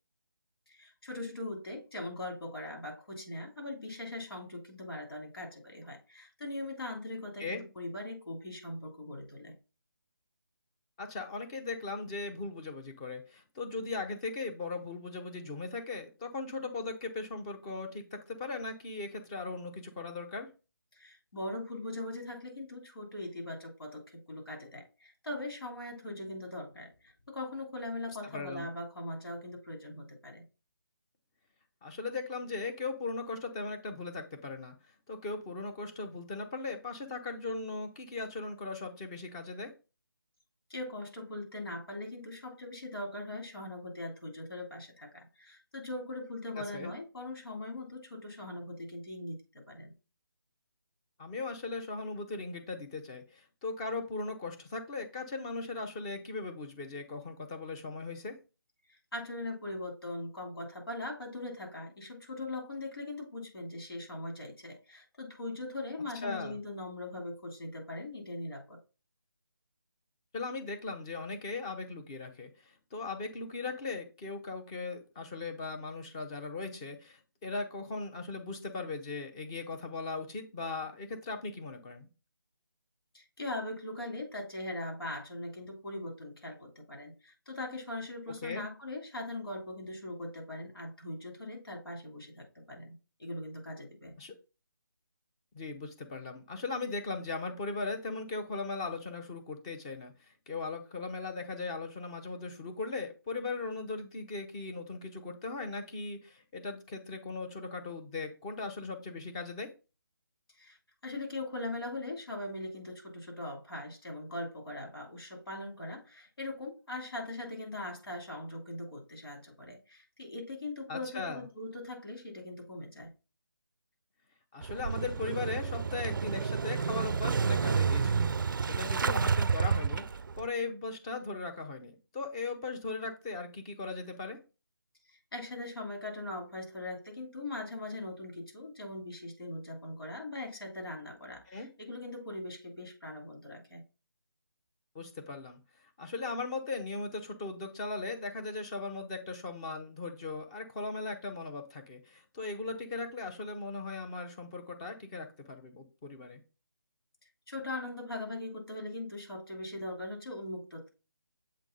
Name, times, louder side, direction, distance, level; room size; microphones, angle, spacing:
voice 1, 0.7-9.5 20.9-30.4 40.7-49.9 58.9-68.8 83.1-94.1 110.6-110.8 111.0-123.1 135.1-143.8 157.5-160.9, left 2 dB, 80° left, 3.1 m, -40 dB
voice 2, 11.0-20.5 28.3-28.7 31.8-34.7 35.1-39.7 46.7-46.9 51.2-58.4 66.2-66.6 70.3-82.1 88.4-88.7 94.2-94.3 95.5-109.7 120.9-121.4 124.5-134.4 141.5-141.7 144.9-145.6 146.0-156.4, left 3 dB, 15° left, 0.7 m, -38 dB
Motorcycle / Engine starting, 124.6-130.5, right 5 dB, 60° right, 0.4 m, -30 dB
7.6 x 3.4 x 3.9 m
figure-of-eight pair, 165°, 12 cm